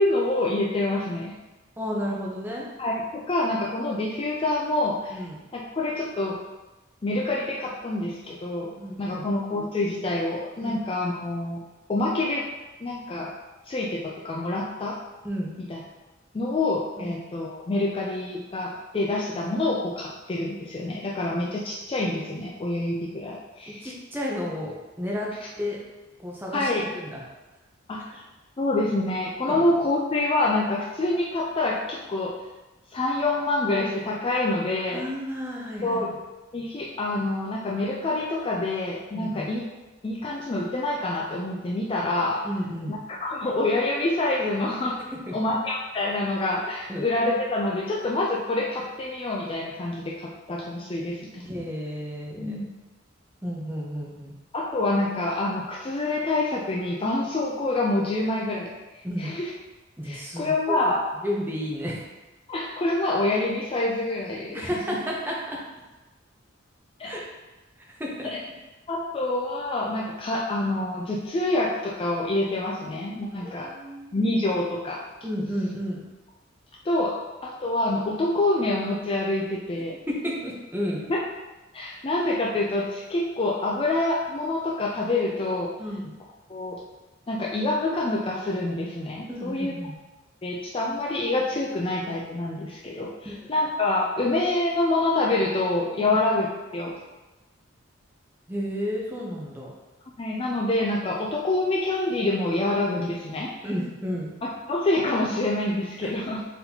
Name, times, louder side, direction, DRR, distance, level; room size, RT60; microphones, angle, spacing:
voice 1, 0.0-1.3 2.8-5.2 5.5-6.4 7.0-8.7 9.0-11.6 11.9-12.4 12.8-13.3 13.7-15.0 15.6-15.8 16.3-23.9 25.4-25.5 26.5-26.8 27.9-28.0 28.6-32.3 32.9-35.0 35.8-36.1 36.5-39.6 40.0-42.4 42.9-45.0 45.3-51.4 52.4-52.7 54.5-59.5 60.0-61.0 62.5-65.0 67.0-67.2 68.2-68.4 68.9-73.7 74.1-75.0 76.9-77.1 77.6-80.0 81.1-81.2 81.7-85.7 86.2-86.8 87.3-89.8 90.4-96.5 96.7-96.9 100.2-103.8 104.4-106.4, left 2 dB, 25° left, -2 dB, 0.3 m, -26 dB
voice 2, 1.8-2.7 5.1-5.4 8.8-9.3 10.6-10.8 15.2-15.5 17.0-17.2 23.7-25.3 25.6-25.8 26.2-27.2 29.5-29.6 34.9-36.0 39.1-39.5 42.4-42.9 45.3-45.4 46.9-47.0 51.4-52.6 53.4-54.3 59.0-59.3 60.0-60.9 61.2-62.0 64.5-65.6 67.0-67.2 68.0-68.3 73.4-74.2 75.2-76.0 80.1-81.0 85.8-86.1 89.3-90.0 93.2-93.5 96.0-96.2 98.5-99.7 103.6-104.3 106.0-106.1, equal, 10° right, -3 dB, 0.7 m, -32 dB
4.1 x 4.1 x 2.8 m, 1.1 s
head